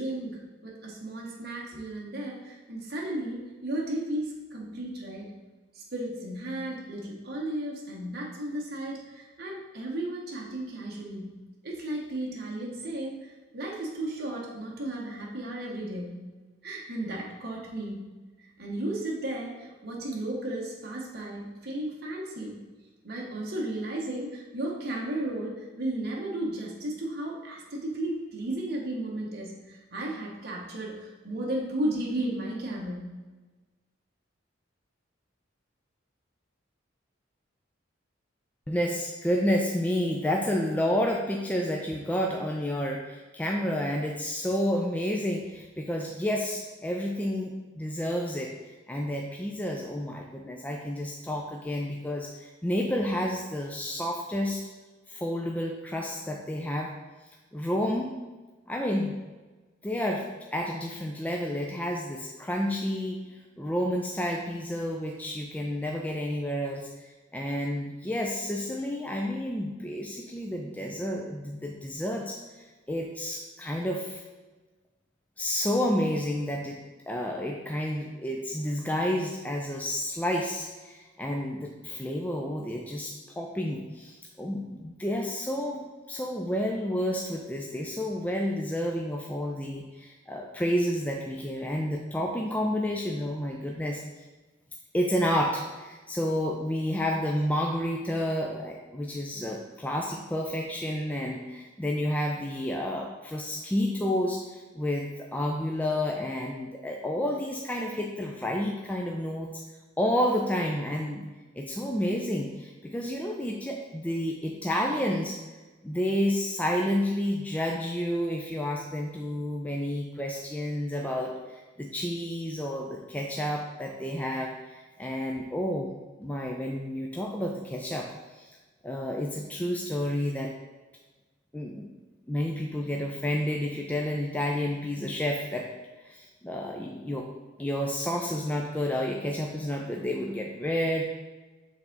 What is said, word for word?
drink, with a small snacks here and there, and suddenly your day feels complete, right? Spirits in hand, little olives and nuts on the side, and everyone chatting casually. It's like the Italians saying, life is too short not to have a happy hour every day. And that caught me. And you sit there watching locals pass by, feeling fancy, while also realizing your camera roll will never do justice to how aesthetically pleasing every moment is. I had captured more than two G B in my camera. Goodness, goodness me, that's a lot of pictures that you got on your camera, and it's so amazing because, yes, everything deserves it. And their pizzas, oh my goodness, I can just talk again because Naples has the softest foldable crust that they have. Rome, I mean, they are at a different level. It has this crunchy Roman style pizza which you can never get anywhere else. And yes, Sicily, I mean, basically the desert, the desserts, it's kind of so amazing that it uh, it kind it's disguised as a slice, and the flavor, oh, they're just popping. Oh, they're so so well versed with this. They're so well deserving of all the uh, praises that we give, and the topping combination, oh my goodness, it's an art. So we have the margarita, which is a classic perfection, and then you have the uh, prosciuttos with argula, and uh, all these kind of hit the right kind of notes all the time, and it's so amazing because you know the Ita- the Italians, they silently judge you if you ask them too many questions about the cheese or the ketchup that they have. And oh my, when you talk about the ketchup, uh, it's a true story that mm, many people get offended if you tell an Italian pizza chef that uh, your your sauce is not good or your ketchup is not good. They would get red.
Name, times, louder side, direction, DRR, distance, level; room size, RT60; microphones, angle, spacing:
voice 1, 0.0-5.3 5.7-11.4 11.6-16.2 16.6-18.1 18.6-22.6 23.0-33.1, right 1 dB, 50° right, -3 dB, 1.0 m, -34 dB
voice 2, 38.7-54.6 55.1-56.9 57.5-58.1 58.7-59.2 59.8-74.2 75.4-94.0 94.9-109.6 110.0-111.3 111.5-115.4 115.8-128.6 128.8-130.5 131.5-135.7 136.0-137.3 137.6-141.0, equal, 10° left, 0 dB, 0.3 m, -30 dB
7.0 x 3.4 x 3.9 m, 1.2 s
head